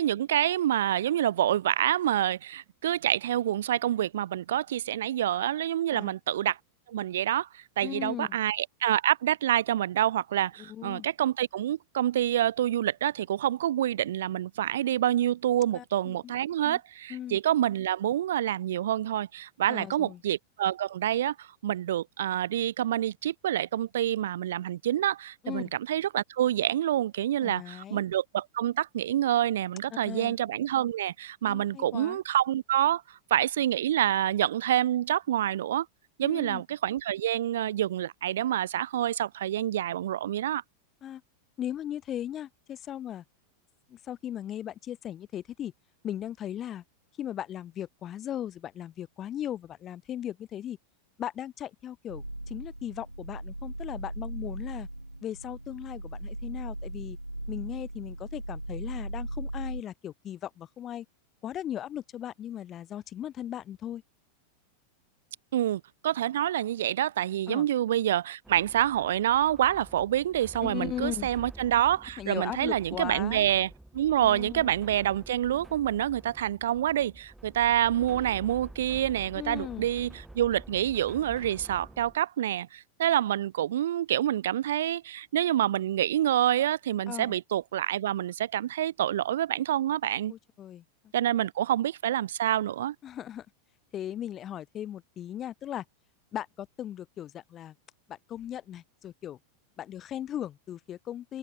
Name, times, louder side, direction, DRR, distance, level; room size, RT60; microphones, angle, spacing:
voice 1, 0.0-6.6 6.9-33.0 33.3-35.9 36.2-40.6 65.5-90.3 91.1-92.9, right 11 dB, 60° right, 1.3 m, -27 dB
voice 2, 7.8-8.4 10.6-11.1 15.7-16.3 16.6-16.8 17.1-17.4 19.7-20.2 25.4-25.7 27.4-28.0 29.9-30.4 31.5-32.2 36.2-36.6 41.0-41.2 41.6-43.2 43.9-45.7 46.0-46.8 47.2-50.8 51.2-54.9 55.2-57.2 57.5-61.0 61.4-64.0 67.5-67.7 70.6-71.3 72.2-73.5 74.2-74.7 79.3-79.9 87.1-87.4 90.3-90.8 93.0-93.5 93.9-95.8 96.3-97.7 98.1-99.4 99.8-101.4, left 11 dB, 30° left, 4.9 m, -37 dB
sound 1, 52.1-59.8, right 1 dB, 85° right, 3.3 m, -38 dB
sound 2, 68.4-82.2, right 1 dB, 5° right, 4.7 m, -48 dB
open air
figure-of-eight pair, 90°, 0 cm